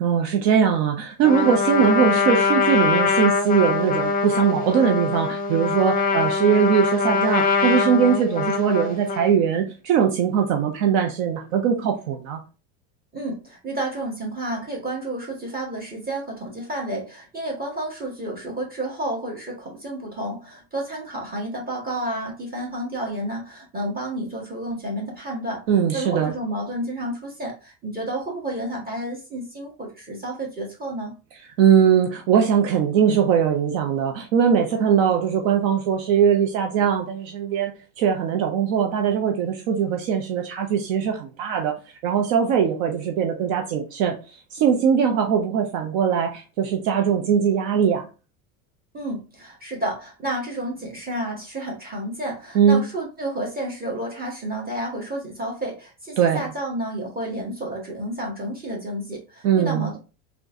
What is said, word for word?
哦，是这样啊。那如果新闻或者是数据里面信息有那种互相矛盾的地方，比如说呃失业率说下降，但是身边却总是说有人在裁员，这种情况怎么判断是哪个更靠谱呢？嗯，遇到这种情况啊，可以关注数据发布的时间和统计范围，因为官方数据有时会滞后或者是口径不同，多参考行业的报告啊、第三方调研呢，能帮你做出更全面的判断。嗯，那如果这是的。种矛盾经常出现，你觉得会不会影响大家的信心或者是消费决策呢？嗯，我想肯定是会有影响的，因为每次看到就是官方说失业率下降，但是身边却很难找工作，大家就会觉得数据和现实的差距其实是很大的，然后消费也会就是变得更加谨慎，信心变化会不会反过来就是加重经济压力呀？嗯，是的，那这种谨慎啊，其实很常见。那嗯，数据和现实有落差时呢，大家会收紧消费，信息下对，降呢，也会连锁的只影响整体的经济。遇到矛盾。嗯。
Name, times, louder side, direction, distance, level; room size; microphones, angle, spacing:
voice 1, 0.0-12.4 25.7-26.3 31.6-37.7 38.0-41.7 42.0-48.0 52.5-52.8 56.2-56.4 59.4-59.9, right 7 dB, 65° right, 0.7 m, -21 dB
Trumpet, 1.2-9.3, left 4 dB, 20° left, 0.7 m, -23 dB
voice 2, 13.1-25.6 25.9-31.2 48.9-60.0, right 1 dB, 20° right, 1.5 m, -31 dB
3.7 x 2.3 x 2.6 m
hypercardioid pair, 90°, 43 cm